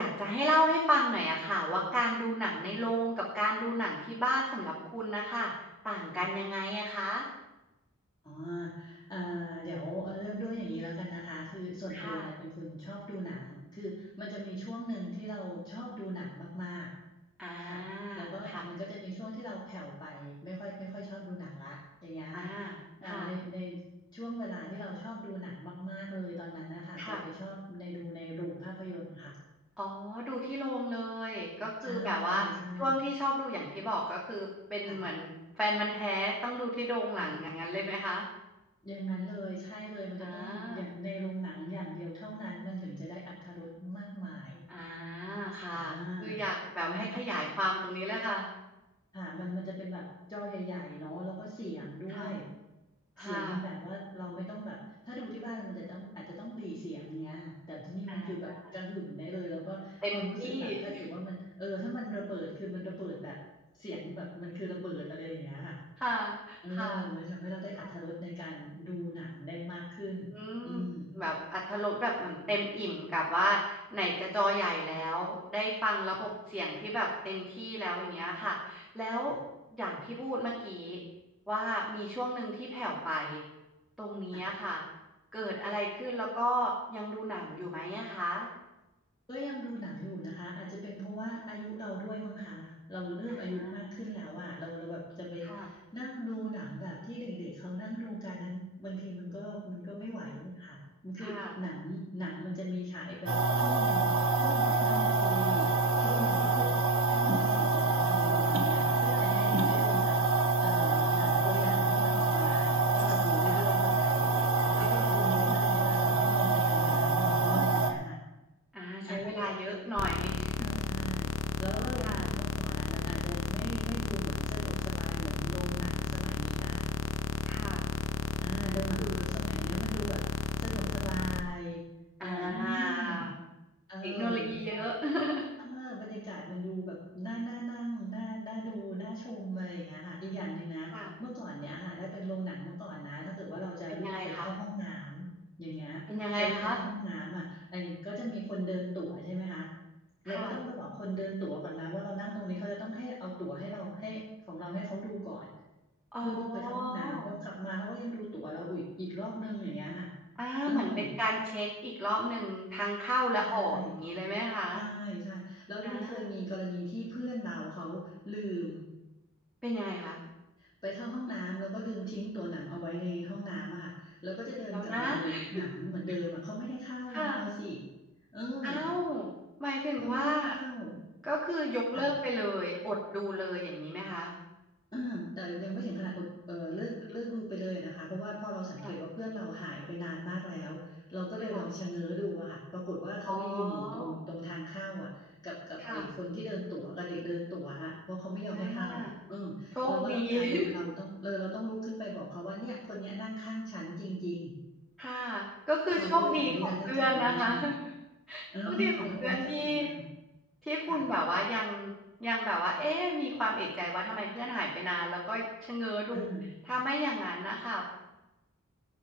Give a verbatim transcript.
อยากจะให้เล่าให้ฟังหน่อยอะค่ะว่าการดูหนังในโรงกับการดูหนังที่บ้านสำหรับคุณน่ะค่ะต่างกันยังไงอะคะอ๋อเอ่อเดี๋ยวเอาเริ่มด้วยอย่างงี้แล้วกันนะคะคือส่วนตัวค่ะเนี่ยเป็นคนชอบดูหนังคือมันจะมีช่วงหนึ่งที่เราชอบดูหนังมากอาๆค่ะแล้วก็ค่ะมันก็จะมีช่วงที่เราแผ่วไปไม่ค่อยไม่ค่อยชอบดูหนังแล้วอย่างเงี้ยอาค่ะเอ่อค่ะในในช่วงเวลาที่เราชอบดูหนังมากๆเลยตอนนั้นน่ะค่ะจะค่ะไปชอบในดูในโรงภาพยนตร์ค่ะอ๋อดูที่โรงเลยก็คืออาแบบว่าใช่ช่วงที่ชอบดูอย่างที่บอกก็คือเป็นเหมือนค่ะ แฟนพันธุ์แท้ต้องดูที่โรงหนังอย่างงั้นเลยไหมคะอย่างงั้นเลยใช่เลยมันจะอาต้องอย่างในโรงหนังอย่างเดียวเท่านั้นมันถึงจะได้อรรถรสมากมายอาค่ะอาคืออยากแบบมันให้ขยายความตรงนี้เลยค่ะค่ะมันมันจะเป็นแบบจอใหญ่ๆเนาะแล้วก็เสียงด้วค่ะยเสียงค่ะมันแบบว่าเราไม่ต้องแบบถ้าดูที่บ้านมันจะต้องอาจจะต้องหรี่เสียงอย่างเงี้ยค่ะแต่ที่นี่มันคือแบอาบกระหึ่มได้เลยแล้วก็เต็มความรู้สึกที่ แบบถ้าเกิดว่ามันเออถ้ามันระเบิดคือมันระเบิดแบบเสียงแบบมันคือระเบิดอะไรอย่างเงี้ยค่ะค่ะเออค่ะมันทำให้เราได้อรรถค่ะรสในการดูหนังได้มากขึ้นอืมอืมแบบอรรถรสแบบเหมือนเต็มอิ่มกับว่าไหนจะจอใหญ่แล้วได้ฟังระบบเสียงที่แบบเต็มที่แล้วอย่างเงี้ยค่ะแล้วอย่างที่พูดเมื่อกี้ว่ามีช่วงหนึ่งที่แผ่วไปตรงนี้อะค่ะ ค่ะเกิดอะไรขึ้นแล้วก็ยังดูหนังอยู่ไหมอะคะก็ยังดูหนังอยู่นะคะอาจจะเป็นเพราะว่าอายุเราด้วยมั้งคะเราเริ่มอายุมากขึ้นแล้วอะเราเราแบบจะไปค่ะนั่งดูหนังแบบที่เด็กๆเขานั่งดูกันนั้นบางทีมันก็มันก็ไม่ไหวค่ะมันคือค่ะหนังหนังมันจะมีฉายเป็นช่วงหนึ่งเนาะช่วงสิบห้านาทีช่วงหนึ่งก็คือห้าโมงถึงเจ็ดโมงอย่างเงี้ยเพื่อจะให้ให้โรงหนังเอ่อหนังตัวอย่างที่มันออกมาให้เราดูได้เรื่องของเขาไม่ต้องดูเนื้อหาเวลาสองชั่วโมงในการดูหนังหนึ่งเรื่องอย่างเงี้ยค่ะอาใช้เวลาเยอะหน่อยอาๆแล้วก็โรงหนังค่ะเมื่อก่อนอะมันอาจจะไม่ไม่ดูเหมือนสะดวกสบายเหมือนโรงหนังสมัยนี้อะค่ะค่ะอาโรงหนังคือสมัยเนี้ยมันดูแบบสะดวกสบายอ่านิ่งๆเออเทคโนโลยีเยอะ เออบรรยากาศมันดูแบบน่าน่านั่งน่าน่าดูน่าชมอะไรอย่างเงี้ยค่ะอีกอย่างหนึ่งนะค่ะเมื่อก่อนเนี่ยค่ะถ้าเป็นโรงหนังเมื่อก่อนนะถ้าเกิดว่าเราจะเป็นลุกไปเข้ายังไงคะห้องน้ำอย่างเงี้ยเป็นยังไงจะลุกไปคะเข้าห้องน้ำอะไอ้ก็จะมีคนเดินตั๋วใช่ไหมคะเราก็ต้องไปค่ะบอกคนเดินตั๋วก่อนนะว่าเรานั่งตรงนี้เขาจะต้องให้เอาตั๋วให้เราให้ของเราให้เขาดูก่อนอ๋อ เพื่อลุกไปเข้าห้องน้ำพอกลับมาเขาก็ยังดูตั๋วเราอีกอีกรอบหนึ่งอย่างเงี้ยค่ะอาเออเหมือนเป็นการเช็กอีกรอบหนึ่งทั้งเข้าและใช่ ออกอย่างงี้เลยไหมคะใช่ๆแล้วมันเคยอามีกรณีที่เพื่อนเราเขาลืมเป็นยังไงคะไปเข้าห้องน้ำแล้วก็ลืมทิ้งตั๋วหนังเอาไว้ในห้องน้ำอะค่ะแล้วก็จะเดินเดี๋ยวนะ กลับมาดูหนังเหมือนเดิมอะเขาไม่ได้เข้าไม่เอาค่ะสิเอออ้าวหมายถึงเขาไม่ว่าได้เข้าก็คือยกค่ะ เลิกไปเลยอดดูเลยอย่างงี้ไหมคะอาแต่ยังไม่ถึงขนาดอดเอ่อเลิกเลิกดูไปเลยอะนะคะเพราะว่าพอเราสังเกตว่าค่ะเพื่อนเราหายไปนานมากแล้วเราก็เลยลองค่ะชะเง้อดูอะค่ะปรากฏว่าเขาอ๋ยังยืนอยู่ตรงอตรงทางเข้าอะกับกับไอ้คค่ะนที่เดินตั๋วกับเด็กเดินตั๋วอะเพราะเขาไม่ยอมให้เข้าอาเออโชคดี เราก็ต้องกลายเป็นว่าเราต้องเออเราต้องลุกขึ้นไปบอกเขาว่าเนี่ยคนเนี้ยนั่งข้างฉันจริงค่ะก็คือๆเขาโชคดีก็เลยอนุของเพื่ญาตให้จัอนนะคะ บไว้ให้ เออโชคดีของเขาอนุญาตให้เพื่อนที่จับไว้ให้ที่คุค่ะณแบบว่ายังยังแบบว่าเอ๊ะมีความเอะใจว่าทำไมเพื่อนหายไปนานแล้วก็ชะเง้อดูอา ถ้าไม่อย่างงั้นน่ะค่ะ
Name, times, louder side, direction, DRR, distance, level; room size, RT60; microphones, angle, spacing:
voice 1, 0.0-5.5 5.8-7.2 11.9-12.3 17.4-18.6 22.3-23.3 27.0-27.2 29.8-32.5 32.8-35.3 35.5-38.2 40.2-40.8 44.7-48.5 52.1-52.3 53.2-53.6 58.1-58.6 60.0-61.0 66.0-67.0 70.3-70.8 71.1-79.4 79.7-81.0 81.5-83.4 84.0-84.8 85.3-88.5 95.4-95.7 101.2-101.5 106.0-106.6 109.1-109.2 113.4-113.7 115.4-115.6 118.7-120.5 122.0-122.3 127.5-127.9 129.0-129.3 132.2-133.4 134.0-135.5 140.9-141.2 144.0-144.5 146.1-146.8 150.2-150.6 156.1-157.3 160.4-164.8 165.8-166.3 169.6-170.2 174.7-175.6 177.1-177.4 178.6-179.3 179.6-180.6 181.2-184.3 188.8-188.9 191.5-191.6 193.3-194.2 195.8-196.1 198.5-199.1 199.8-200.7 205.0-207.9 208.3-209.9 210.6-211.9 212.2-216.3 216.7-217.9, equal, ahead, -7 dB, 2.5 m, -33 dB
voice 2, 8.2-16.9 17.6-23.8 24.1-29.4 31.8-32.9 34.8-35.0 37.2-37.3 38.8-44.6 45.7-46.4 46.8-47.1 49.1-52.5 53.2-54.8 55.1-63.4 63.8-65.8 66.6-70.3 70.6-71.1 79.3-79.4 84.3-84.4 89.3-106.6 107.1-114.2 114.8-118.2 119.0-119.5 120.6-121.3 121.6-126.8 128.4-131.8 132.2-133.3 133.9-134.9 135.6-145.3 145.6-146.1 146.4-149.7 150.2-155.5 156.2-160.1 160.7-161.1 163.4-163.9 164.7-168.9 170.6-177.8 178.3-178.9 180.0-181.1 181.9-182.1 184.9-204.6 205.9-207.7 208.5-210.1 210.9-211.0 216.1-216.5, equal, 20° left, -7 dB, 2.8 m, -39 dB
sound 1, 103.3-117.9, right 3 dB, 70° right, 1.5 m, -26 dB
sound 2, 120.0-131.4, left 5 dB, 70° left, 0.6 m, -33 dB
13.0 x 6.7 x 8.7 m, 0.97 s
head